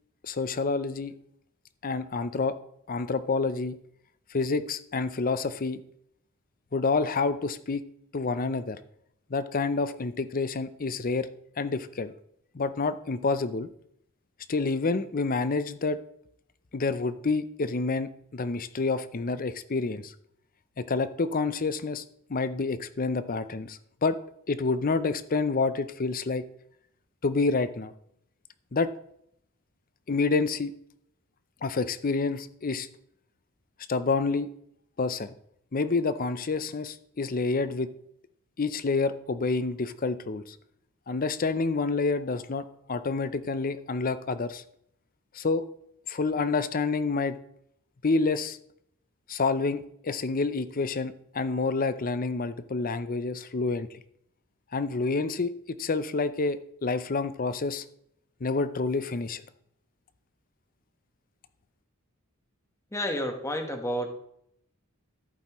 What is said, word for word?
sociology and anthro- anthropology, physics and philosophy would all have to speak to one another. That kind of integration is rare and difficult, but not impossible. Still, even we manage that, there would be remain the mystery of inner experience. A collective consciousness might be explain the patterns, but it would not explain what it feels like to be right now. That immediacy of experience is stubbornly person. Maybe the consciousness is layered with each layer obeying difficult rules. Understanding one layer does not automatically unlock others. So, full understanding might be less solving a single equation and more like learning multiple languages fluently. And fluency itself, like a lifelong process, never truly finished. Yeah, your point about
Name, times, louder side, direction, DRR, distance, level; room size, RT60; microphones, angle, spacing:
voice 1, 0.2-1.1 1.8-2.5 2.9-3.8 4.3-5.8 6.7-7.8 8.1-8.8 9.3-11.3 11.6-12.1 12.5-13.7 14.5-16.0 16.7-20.1 20.8-22.0 22.3-24.2 24.5-26.4 27.2-27.9 28.7-28.9 30.1-30.7 31.6-32.9 33.9-34.5 35.0-35.3 35.7-37.9 38.6-40.6 41.1-44.6 45.3-45.6 46.1-47.4 48.0-48.6 49.3-53.9 54.7-57.8 58.4-59.4, left 3 dB, 45° left, 13 dB, 0.6 m, -28 dB
voice 2, 62.9-64.1, equal, 15° left, 5 dB, 1.3 m, -30 dB
14.5 x 8.5 x 3.1 m, 0.71 s
head